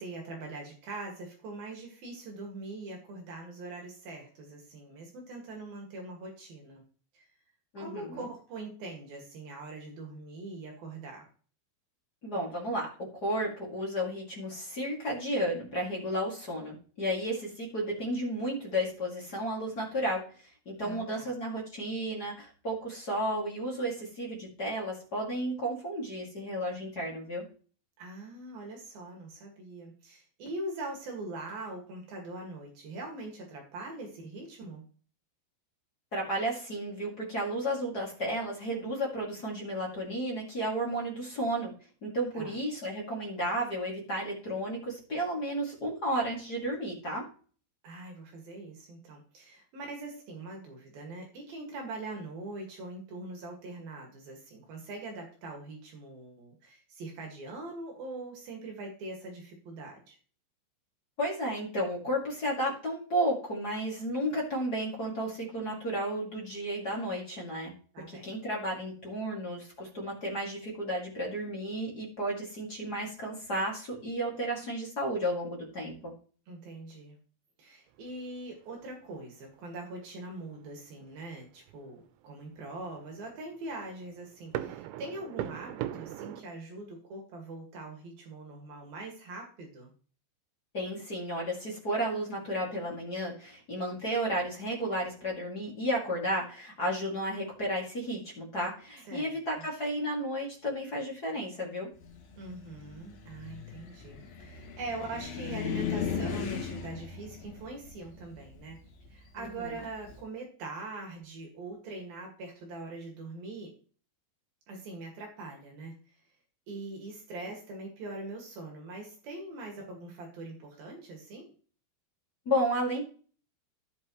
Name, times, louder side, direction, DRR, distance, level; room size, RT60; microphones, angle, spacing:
voice 1, 0.0-6.8 7.1-7.2 7.8-11.2 20.8-21.3 28.0-34.8 42.3-42.6 47.8-60.2 67.9-68.3 76.5-77.2 77.6-89.9 99.0-99.7 102.4-108.8 109.1-113.7 114.7-115.9 116.7-121.5, right 2 dB, 60° right, 1 dB, 3.4 m, -42 dB
voice 2, 7.7-8.3 12.2-27.4 36.1-41.7 42.0-47.2 61.2-67.7 68.1-76.1 90.7-101.9 109.4-109.7 122.4-123.0, equal, 35° left, -3 dB, 1.6 m, -33 dB
sound 1, 78.0-78.9 79.1-79.3 79.9-80.6 81.0-86.4, right 13 dB, 85° right, 3.0 m, -41 dB
Car, 102.0-110.2, left 7 dB, 75° left, 4.2 m, -38 dB
12.5 x 8.4 x 3.1 m, 0.40 s
omnidirectional pair, 5.4 m